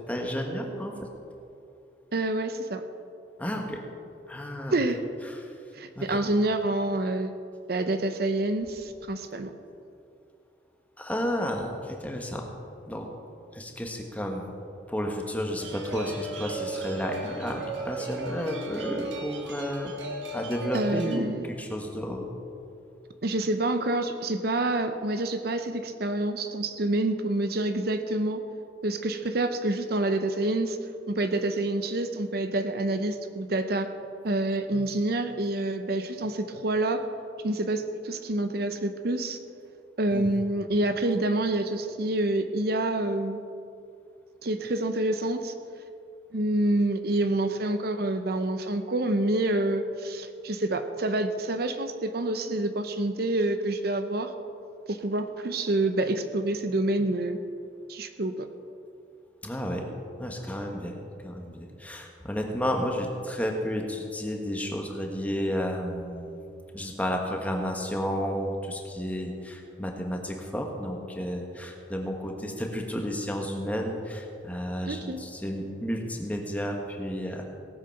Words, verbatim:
T'es ingénieur en fait? Euh, ouais, c'est ça. Ah, ok. Ah, Mais ok. ingénieur en euh, la data science principalement. Ah, intéressant. Donc, est-ce que c'est comme pour le futur, je sais pas trop, est-ce que toi ce serait la I A qui te passionnerait un peu pour euh, à développer Euh, ou quelque chose d'autre? je sais pas encore, j'ai pas, on va dire, j'ai pas assez d'expérience dans ce domaine pour me dire exactement euh, ce que je préfère, parce que juste dans la data science, on peut être data scientist, on peut être data analyst ou data euh, engineer, et euh, bah, juste dans ces trois-là, je ne sais pas tout ce qui m'intéresse le plus. Euh, et après, évidemment, il y a tout ce qui est euh, I A euh, qui est très intéressante. Hum, et on en fait encore, euh, bah, on en fait en cours, mais euh, je sais pas. Ça va, ça va, je pense, dépendre aussi des opportunités euh, que je vais avoir pour pouvoir plus euh, bah, explorer ces domaines, euh, si je peux ou pas. Ah ouais, ah, c'est quand même bien, quand même bien. Honnêtement, moi j'ai très peu étudié des choses reliées à, je sais pas, à la programmation, tout ce qui est mathématiques fortes. Donc, euh, de mon côté, c'était plutôt des sciences humaines. Euh, j'ai Ok. étudié multimédia, puis euh,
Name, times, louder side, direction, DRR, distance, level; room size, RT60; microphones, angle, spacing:
voice 1, 0.1-1.1 3.4-3.8 4.3-4.8 5.2-5.4 5.9-6.0 11.0-12.4 12.9-13.1 13.5-14.5 14.9-20.0 20.3-22.3 40.1-40.3 59.4-59.9 60.2-61.0 61.2-66.4 66.7-77.4, equal, 10° left, 2 dB, 1.3 m, -32 dB
voice 2, 2.1-2.9 4.7-5.0 5.7-7.3 7.7-9.5 20.7-21.4 23.2-28.4 28.8-30.8 31.1-33.9 34.2-37.0 37.4-39.4 40.0-43.4 44.4-45.5 46.3-54.3 54.9-57.4 57.9-58.5 74.9-75.2, right 2 dB, 55° right, 8 dB, 0.7 m, -27 dB
sound 1, 15.6-21.2, right 3 dB, 90° right, 1.8 m, -36 dB
18.0 x 8.1 x 5.9 m, 2.6 s
head